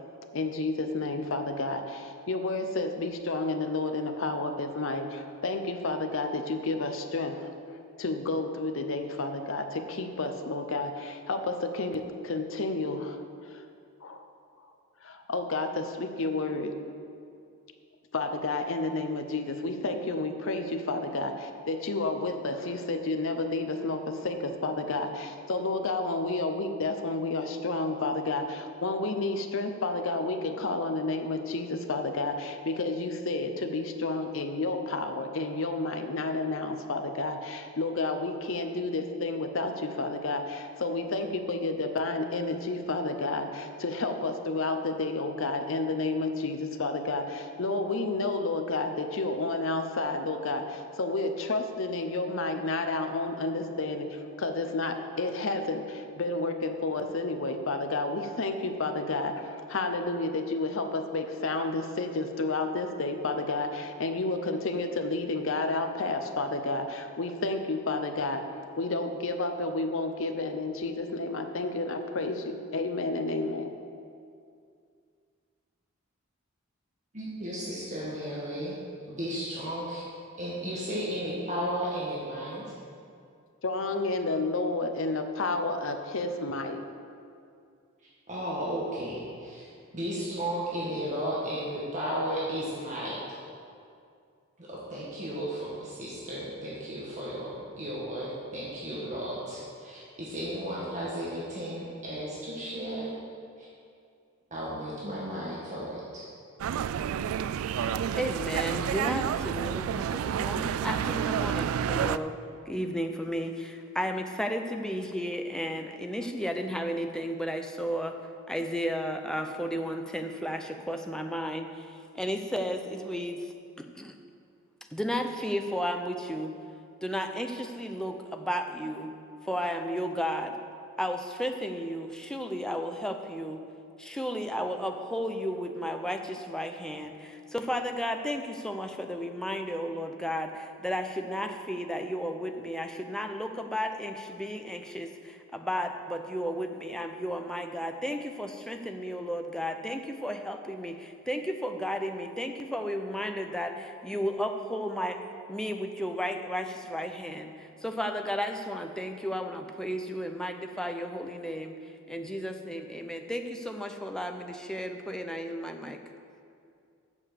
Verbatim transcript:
In Jesus' name, Father God. Your word says, be strong in the Lord and the power of his might. Thank you, Father God, that you give us strength to go through the day, Father God, to keep us, Lord God. Help us to continue, oh God, to speak your word, Father God, in the name of Jesus. We thank you and we praise you, Father God, that you are with us. You said you'd never leave us nor forsake us, Father God. So, Lord God, when we are weak, that's when we are strong, Father God. When we need strength, Father God, we can call on the name of Jesus, Father God, because you said to be strong in your power, in your might, not in ours, Father God. Lord God, we can't do this thing without you, Father God. So we thank you for your divine energy, Father God, to help us throughout the day, oh God, in the name of Jesus, Father God. Lord, we know, Lord God, that you're on our side, Lord God. So we're trusting in your might, not our own understanding, because it's not, it hasn't been working for us anyway, Father God. We thank you, Father God, hallelujah, that you will help us make sound decisions throughout this day, Father God, and you will continue to lead and guide our paths, Father God. We thank you, Father God. We don't give up and we won't give in. In Jesus' name, I thank you and I praise you. Amen and amen. Your sister Mary, be strong. And you say in the power and the might. Strong in the Lord and the power of his might. Oh, okay. Be strong in the Lord and the power is might. Oh, thank you for my sister. Thank you for your, your word. Thank you, Lord. Is anyone has anything else to share? I'll mute my mic for it. Amen. Good evening for me. I am excited to be here, and initially I didn't have anything, but I saw Isaiah uh, forty-one ten flash across my mind, and it says, it reads, "Do not fear, for I am with you. Do not anxiously look about you, for I am your God. I will strengthen you. Surely I will help you. Surely I will uphold you with my righteous right hand." So, Father God, thank you so much for the reminder, oh Lord God, that I should not fear, that you are with me. I should not look about anxious, being anxious about, but you are with me. I'm, you are my God. Thank you for strengthening me, oh Lord God. Thank you for helping me. Thank you for guiding me. Thank you for a reminder that you will uphold my me with your right, righteous right hand. So, Father God, I just want to thank you. I want to praise you and magnify your holy name. In Jesus' name, amen. Thank you so much for allowing me to share and pray, and I yield my mic.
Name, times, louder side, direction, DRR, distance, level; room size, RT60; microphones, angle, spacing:
voice 1, 0.3-13.6 14.0-14.3 14.6-14.7 15.0-16.8 18.1-68.4 68.8-73.7 83.6-86.9, left 3 dB, 70° left, 7 dB, 0.8 m, -31 dB
voice 2, 77.1-78.8 79.1-80.1 80.4-82.6 88.3-89.7 89.9-93.2 94.6-103.1 103.6-103.7 104.5-106.3, equal, 35° right, -6 dB, 1.5 m, -34 dB
sound 1, 106.6-112.2, right 8 dB, 85° right, 0.3 m, -30 dB
voice 3, 108.2-112.3 112.7-118.1 118.5-121.9 122.1-123.5 123.8-124.2 124.9-126.6 127.0-129.1 129.4-130.6 131.0-133.6 134.0-155.2 155.5-161.7 162.1-166.0, equal, 5° left, 4 dB, 0.6 m, -33 dB
8.4 x 7.1 x 6.9 m, 2.4 s
head